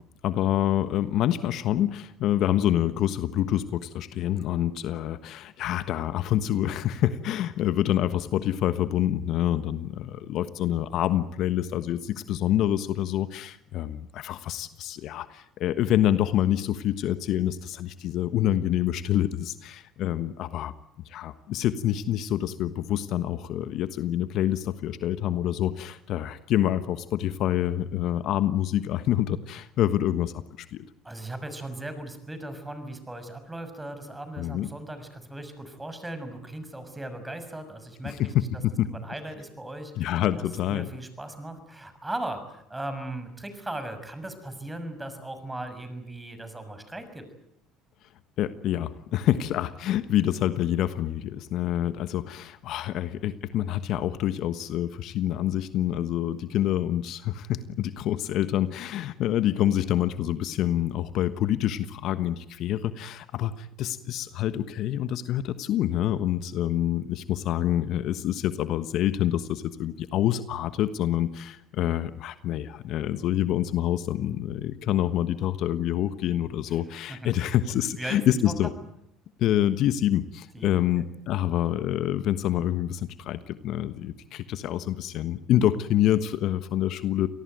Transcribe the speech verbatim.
Aber, äh, manchmal schon. Äh, wir haben so 'ne größere Bluetooth-Box da stehen und, äh, ja, da ab und zu, äh, wird dann einfach Spotify verbunden, ne? Und dann, äh, läuft so 'ne Abend-Playlist, also jetzt nix Besonderes oder so. Ähm, einfach was was ja, äh, wenn dann doch mal nicht so viel zu erzählen ist, dass da nicht diese unangenehme Stille ist. Ähm, aber ja, ist jetzt nicht nicht so, dass wir bewusst dann auch, äh, jetzt irgendwie 'ne Playlist dafür erstellt haben oder so. Da geben wir einfach auf Spotify, äh, Abendmusik ein und dann, äh, wird irgendwas abgespielt. Also, ich habe jetzt schon 'n sehr gutes Bild davon, wie's bei euch abläuft, da das Abendessen am Mhm. Sonntag. Ich kann's mir richtig gut vorstellen und du klingst auch sehr begeistert. Also, ich merke richtig, dass das immer 'n Highlight ist bei euch Ja, und dass es dir total. viel Spaß macht. Aber, ähm, Trickfrage: Kann das passieren, dass auch mal irgendwie dass es auch mal Streit gibt? Äh, ja, klar, wie das halt bei jeder Familie ist, ne? Also, oh, äh, äh, man hat ja auch durchaus, äh, verschiedene Ansichten. Also, die Kinder und die Großeltern, äh, die kommen sich da manchmal so 'n bisschen auch bei politischen Fragen in die Quere. Aber das ist halt okay und das gehört dazu, ne? Und, ähm, ich muss sagen, äh, es ist jetzt aber selten, dass das jetzt irgendwie ausartet, sondern, äh, na ja, ne, so hier bei uns im Haus, dann, äh, kann auch mal die Tochter irgendwie hochgehen oder so. Äh, das ist Wie alt ist die ist nicht so. Tochter? Äh, die ist sieben. sieben, okay. Ähm, aber, äh, wenn's da mal irgendwie 'n bisschen Streit gibt, ne, die die kriegt das ja auch so 'n bisschen indoktriniert, äh, von der Schule.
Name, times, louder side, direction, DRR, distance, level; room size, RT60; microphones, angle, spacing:
voice 1, 0.2-20.7 21.1-30.8 34.4-34.7 38.0-38.9 40.0-40.9 48.4-78.7 79.4-87.3, left 12 dB, 60° left, 13 dB, 1.3 m, -27 dB
voice 2, 31.0-38.3 38.9-39.9 40.4-47.3 76.7-76.8 77.1-77.3 78.0-78.7 80.5-80.8, right 1 dB, 10° right, 10 dB, 6.3 m, -38 dB
26.5 x 19.0 x 9.3 m, 0.74 s
hypercardioid pair, 75°, 0 cm